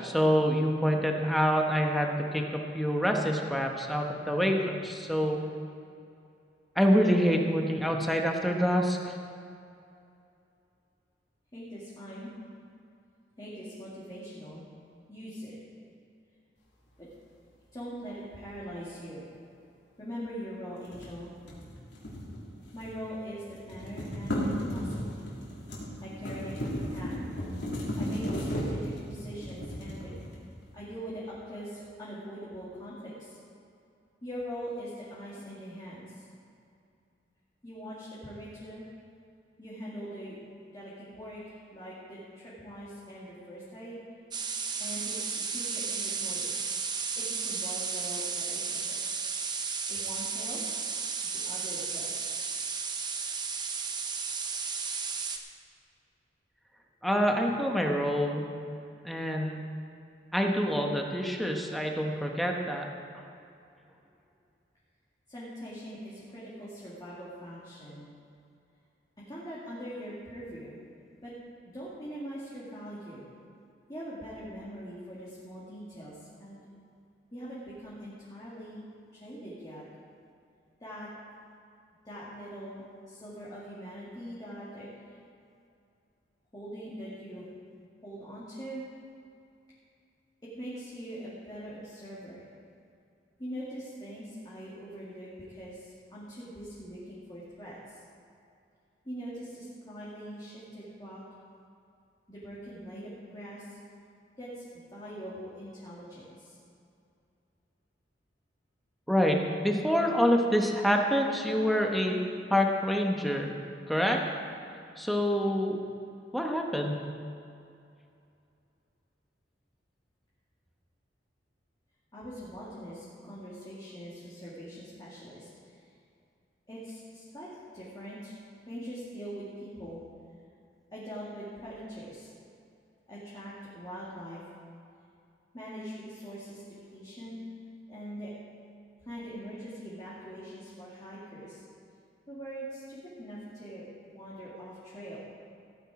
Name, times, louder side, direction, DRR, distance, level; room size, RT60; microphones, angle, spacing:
voice 1, 0.0-5.4 6.8-9.1 57.0-58.5 59.0-59.6 60.3-62.9 63.1-63.2 109.1-112.1 112.5-113.5 113.9-114.2 115.0-115.8 116.3-117.0, equal, ahead, 1 dB, 1.1 m, -26 dB
voice 2, 11.5-12.3 13.4-14.6 15.1-15.6 17.0-17.1 17.7-19.2 20.0-21.3 22.7-25.0 26.0-27.1 27.9-30.1 30.7-33.4 34.2-36.3 37.6-38.8 39.6-40.4 40.7-44.0 44.8-46.5 47.2-49.0 49.9-50.8 51.3-52.3 65.3-68.1 69.2-70.8 71.2-71.3 71.7-73.2 73.9-76.6 77.3-79.8 80.8-81.1 82.0-85.2 86.5-87.5 88.0-88.8 90.5-92.5 93.4-98.0 99.0-101.2 102.3-103.8 104.4-104.7 104.9-106.6 122.1-125.7 126.7-128.4 128.7-130.0 130.9-132.3 133.1-134.4 135.5-136.6 136.9-137.4 137.9-138.3 139.0-141.6 142.3-143.8 144.1-145.2, equal, 25° left, -9 dB, 2.3 m, -42 dB
sound 1, 20.8-23.1 23.4-30.7, equal, 80° left, 3.3 m, -35 dB
sound 2, 44.3-55.4, right 5 dB, 25° right, 0.7 m, -33 dB
16.0 x 9.1 x 5.0 m, 2.5 s
head